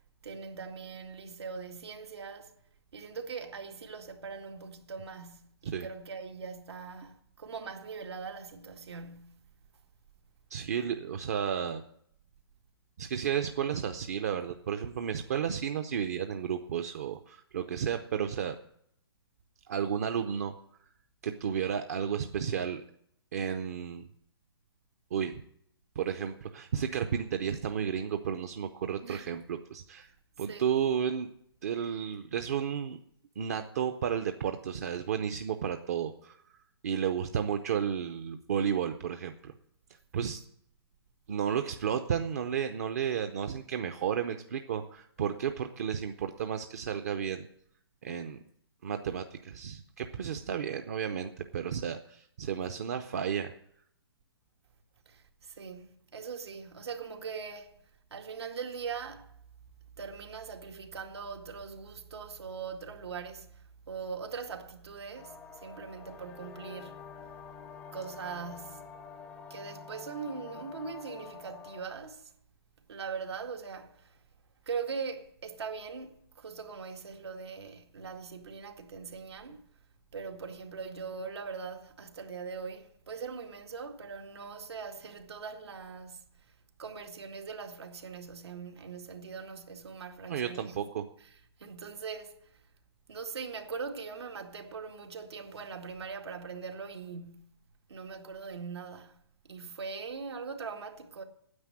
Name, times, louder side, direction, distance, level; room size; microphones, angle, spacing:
voice 1, 0.2-2.5 2.9-9.5 29.0-29.3 30.5-30.7 55.1-57.7 58.1-59.4 60.0-67.0 67.9-69.0 69.5-72.3 72.9-74.2 74.7-79.7 80.1-86.2 86.8-90.8 91.6-92.4 93.1-97.6 97.9-99.2 99.4-101.2, right 5 dB, 85° right, 2.1 m, -41 dB
voice 2, 10.5-11.8 13.0-18.6 19.7-20.5 21.2-22.8 23.3-24.0 25.1-25.4 26.0-30.1 30.4-31.3 31.6-33.0 33.4-36.4 36.8-39.5 40.1-40.4 41.3-47.5 48.0-48.4 48.8-53.5 90.3-91.0, right 8 dB, 40° right, 0.6 m, -32 dB
sound 1, 65.2-71.8, left 6 dB, 10° left, 0.5 m, -48 dB
9.7 x 8.2 x 9.7 m
hypercardioid pair, 170°, 13 cm